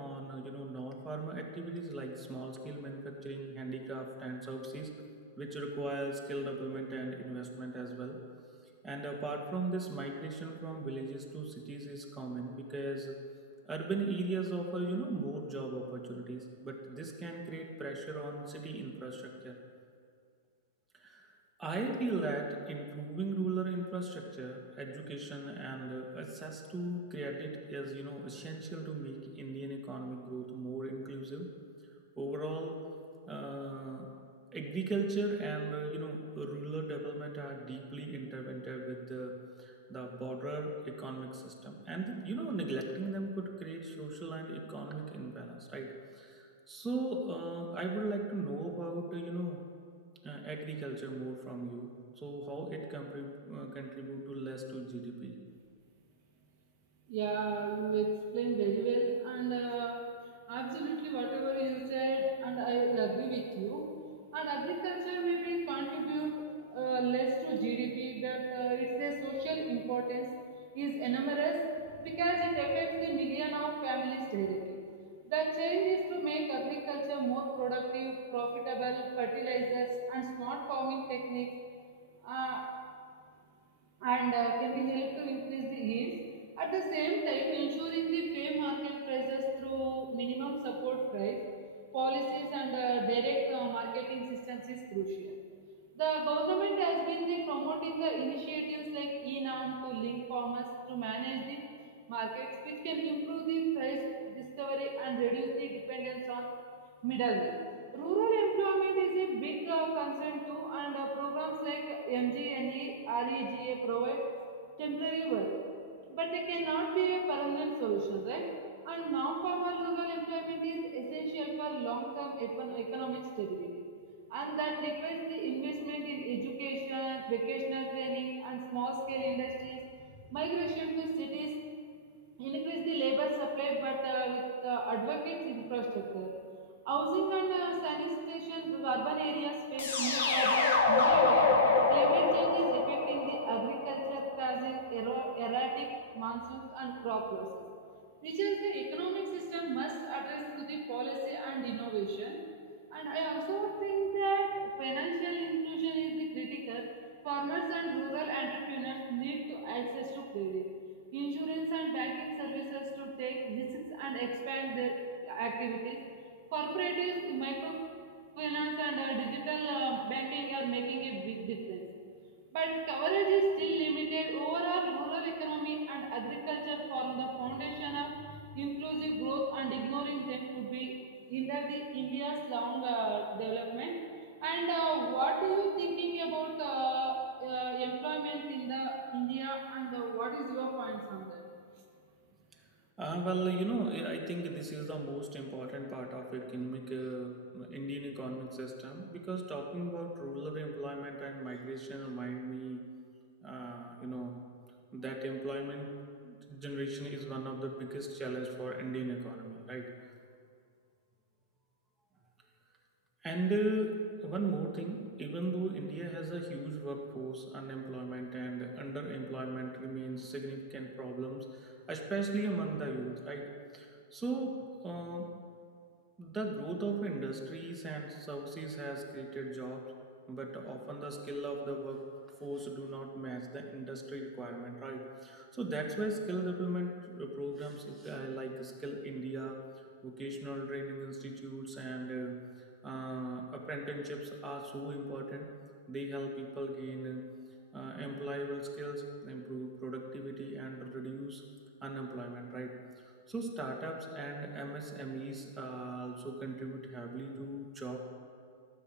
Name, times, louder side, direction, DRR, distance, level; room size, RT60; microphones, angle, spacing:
voice 1, 0.0-4.9 5.4-8.2 8.8-13.2 13.7-19.6 20.9-21.3 21.6-31.5 32.2-32.8 33.3-34.1 34.5-49.6 50.2-51.9 52.2-55.3 193.0-202.8 203.4-204.4 204.9-205.9 206.2-210.1 213.2-225.3 226.2-229.8 230.3-232.0 232.4-245.5 245.9-247.2 247.7-251.4 251.8-258.1, right 2 dB, 15° right, -1 dB, 1.9 m, -38 dB
voice 2, 57.1-60.1 60.5-63.9 64.3-66.4 66.7-70.3 70.7-71.7 72.0-74.8 75.3-81.5 82.2-82.7 84.0-86.2 86.6-91.4 91.9-95.4 96.0-101.6 102.1-106.5 107.0-107.6 107.9-114.2 114.8-115.6 116.1-118.5 118.8-123.7 124.3-129.8 130.3-131.6 132.4-136.3 136.9-141.5 141.9-147.6 148.2-152.4 152.9-156.8 157.2-160.7 161.1-166.0 166.5-167.8 168.4-171.9 172.5-181.0 181.3-184.0 184.4-191.4, right 4 dB, 55° right, 1 dB, 1.8 m, -34 dB
sound 1, 139.8-144.7, left 3 dB, 75° left, 1.8 m, -27 dB
12.5 x 5.6 x 8.5 m, 2.2 s
hypercardioid pair, 110°, 0 cm